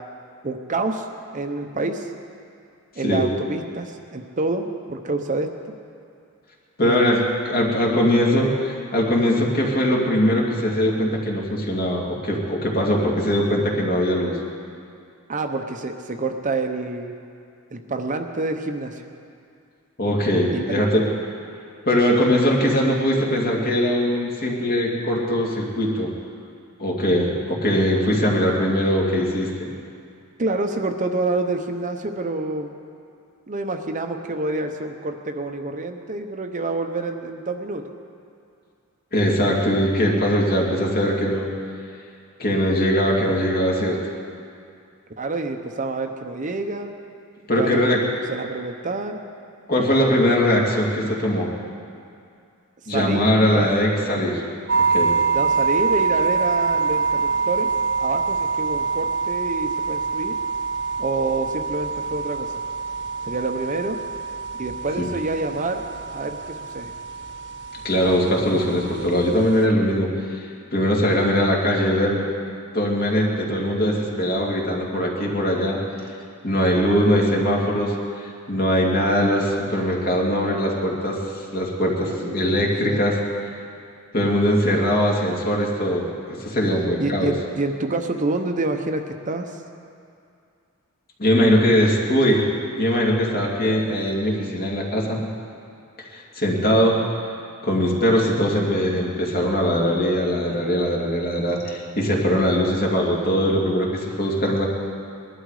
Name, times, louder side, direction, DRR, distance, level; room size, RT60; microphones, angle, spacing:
voice 1, 0.4-1.1 1.3-2.1 3.0-5.5 6.8-7.0 15.3-17.1 17.7-19.0 20.5-20.8 30.4-32.7 33.5-37.8 45.2-46.9 47.5-48.0 48.3-49.2 52.9-53.7 55.3-57.7 58.0-60.4 61.0-62.5 63.2-64.0 64.6-65.8 66.1-66.9 82.0-83.0 87.0-89.5, right 2 dB, 35° right, 5 dB, 0.8 m, -27 dB
voice 2, 6.8-14.4 20.0-21.0 21.9-26.1 26.8-29.7 39.1-41.5 42.4-44.0 47.5-48.0 49.7-51.5 52.9-54.4 54.7-55.1 65.0-65.1 67.8-70.4 70.7-72.2 72.7-75.8 76.4-81.2 81.5-83.1 84.1-86.1 86.4-87.3 91.2-92.4 92.8-95.2 96.1-97.0 97.6-104.7, equal, 45° left, -2 dB, 2.4 m, -21 dB
sound 1, 54.7-69.6, right 5 dB, 55° right, 1.1 m, -25 dB
21.0 x 12.0 x 4.9 m, 2.4 s
head